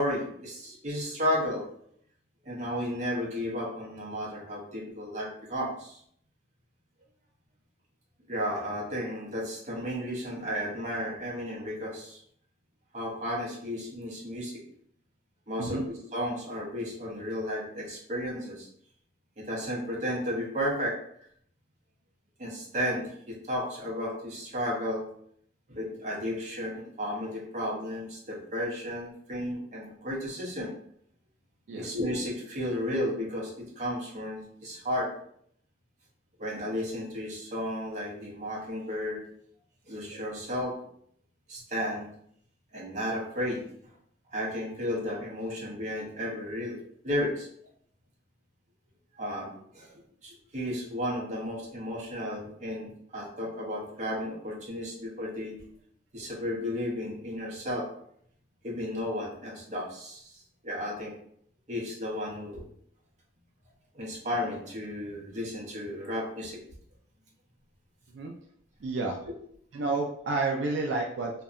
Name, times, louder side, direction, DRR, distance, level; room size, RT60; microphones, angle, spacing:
voice 1, 0.0-1.7 2.4-6.0 8.3-12.2 12.9-14.6 15.5-18.7 19.4-21.0 22.4-25.0 25.7-30.7 31.8-35.1 36.4-39.2 39.9-40.8 41.5-42.1 42.7-43.6 44.3-47.5 49.2-49.9 50.2-55.6 56.1-57.9 58.6-61.1 61.7-62.6 63.9-66.6, equal, 40° right, -3 dB, 0.7 m, -33 dB
voice 2, 68.8-69.2 69.7-71.3, right 3 dB, 75° right, 1 dB, 0.3 m, -30 dB
2.7 x 2.2 x 2.4 m, 0.67 s
head